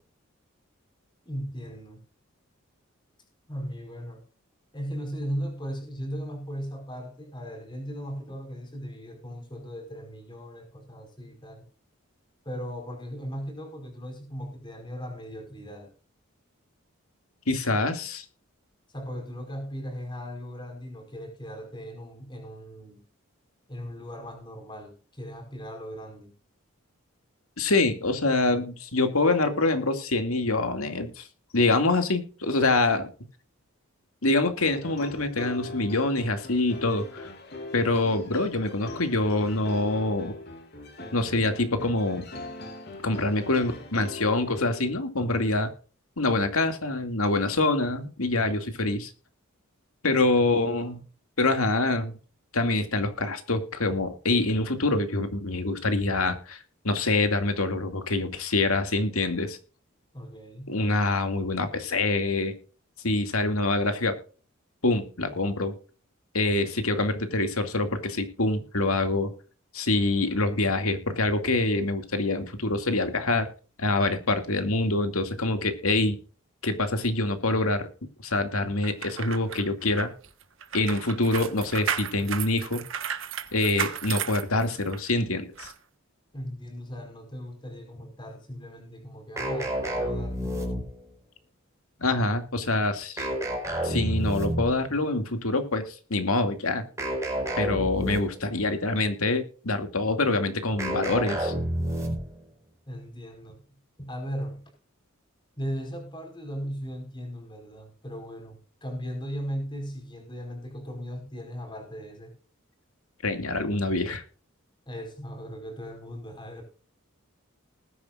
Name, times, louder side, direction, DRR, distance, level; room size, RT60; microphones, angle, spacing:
voice 1, 1.3-2.0 3.5-4.2 4.7-11.6 12.5-15.9 18.9-23.0 23.7-26.3 50.3-51.0 60.1-60.8 86.3-90.8 102.9-103.6 104.0-104.6 105.6-112.3 114.9-116.6, equal, 20° left, 3 dB, 5.0 m, -37 dB
voice 2, 17.5-18.2 27.6-31.3 31.5-33.1 34.2-37.3 37.7-40.3 41.1-42.3 43.0-45.7 46.2-49.1 50.0-51.0 51.4-52.1 52.5-59.6 60.7-62.6 63.0-64.2 64.8-65.8 66.3-69.3 69.7-73.5 73.8-76.2 76.6-77.9 78.2-80.1 80.7-82.8 83.5-85.7 92.0-93.3 93.8-96.8 97.6-101.5 113.2-114.2, left 2 dB, 90° left, 7 dB, 2.4 m, -25 dB
sound 1, 34.6-45.1, left 2 dB, 50° left, 2.8 m, -41 dB
sound 2, 78.8-85.1 85.6-85.7, right 8 dB, 65° right, 1.4 m, -34 dB
sound 3, 89.4-91.1 93.2-94.8 97.0-98.5 100.8-102.4, right 1 dB, 15° right, 4.9 m, -29 dB
20.0 x 10.0 x 2.5 m, 0.38 s
head